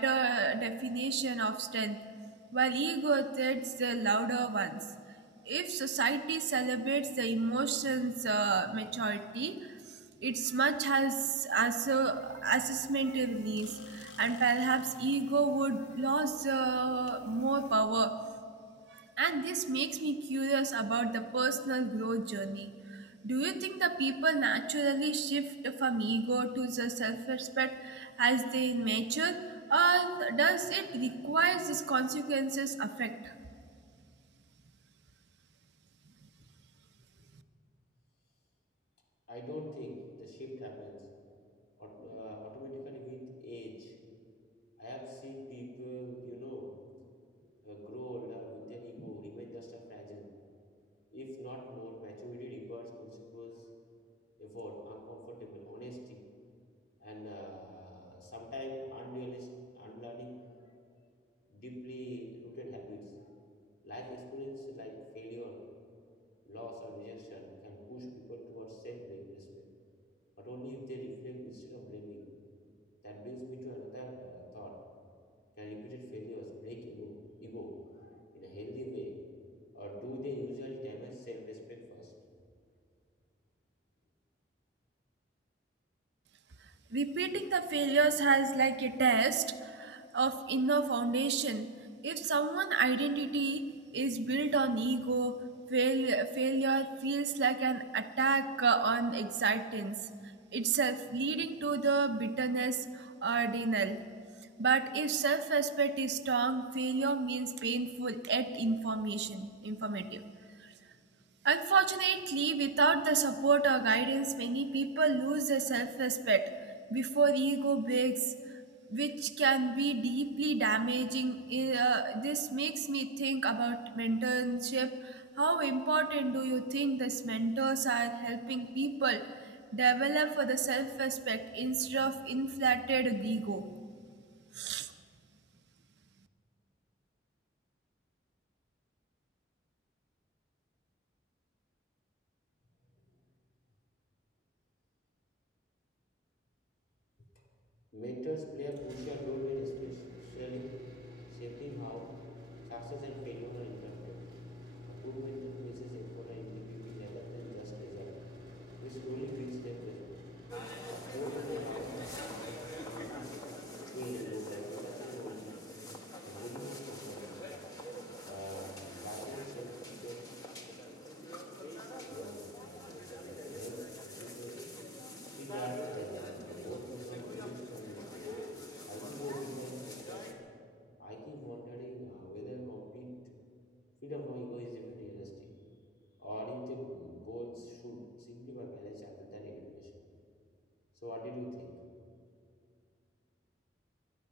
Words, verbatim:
The definition of strength, while ego threats the louder ones. If society celebrates the emotions uh, maturity, it's much as as a assessment of needs, and perhaps ego would lose uh, more power. And this makes me curious about the personal growth journey. Do you think the people naturally shift from ego to the self-respect as they mature, or does it require these consequences affect? I don't think the shift happens aut- uh, automatically with age. I have seen people, you know, uh, grow older with their ego remain just a fragile, if not more. Maturity requires consequence, effort, uncomfortable honesty, and uh, sometimes unrealistic unlearning deeply rooted habits. Life experience like failure, loss, or rejection can push people towards self-respect, but only if they reflect instead of blaming. That brings me to another uh, thought. Can repeated failures break ego, ego in a healthy way, or do they usually damage self-respect first? Repeating the failures has like a test of inner foundation. If someone identity is built on ego, fail, failure feels like an attack uh, on excitance itself, leading to the bitterness or denial. But if self-respect is strong, failure means painful yet information informative. Unfortunately, without the support or guidance, many people lose their self respect before ego breaks, which can be deeply damaging. Uh, this makes me think about mentorship. How important do you think these mentors are helping people develop for the self respect instead of inflated ego? Mentors play a crucial role in especially shaping how success and failure are interpreted. A good mentor places effort and integrity rather than just result, which slowly builds self-respect. More than a house skill is empathy and willingness to grow. Uh, Nurturing self-respect helps people see that uh, both personal growth and ultimately business success. I keep wondering uh, whether complete freedom from ego is even realistic, or if the goals should simplify manage rather than elimination. So, what did you think?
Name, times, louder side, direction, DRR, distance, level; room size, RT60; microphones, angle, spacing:
voice 1, 0.0-2.0 2.5-4.8 5.5-9.7 10.2-18.2 18.9-29.4 29.7-33.3 86.9-91.7 92.0-93.6 93.9-95.3 95.7-100.0 100.5-104.0 104.6-110.2 111.4-116.4 116.9-118.2 118.9-129.2 129.7-133.7 134.5-134.9, right 4 dB, 70° right, 10 dB, 0.7 m, -30 dB
sound 1, 11.8-17.8, left 2 dB, 80° left, 1.2 m, -52 dB
voice 2, 39.3-41.1 41.8-43.9 44.8-46.8 47.6-50.3 51.1-53.7 54.4-56.2 57.0-60.7 61.5-63.1 63.8-65.6 66.5-69.6 70.4-72.3 73.0-74.8 75.6-79.2 79.7-82.1 147.9-152.1 152.7-154.2 154.9-158.1 158.8-160.2 160.9-163.3 163.9-165.6 166.2-167.4 168.2-170.3 172.0-174.6 175.3-178.3 178.9-180.4 181.0-183.1 184.0-185.5 186.2-189.9 191.0-191.8, equal, 60° left, 0 dB, 2.8 m, -44 dB
Automatic garage door opening, 148.7-163.7, left 1 dB, 25° right, 3.3 m, -50 dB
sound 2, 160.5-180.3, equal, 20° left, 1.6 m, -46 dB
21.0 x 12.5 x 5.6 m, 2.3 s
head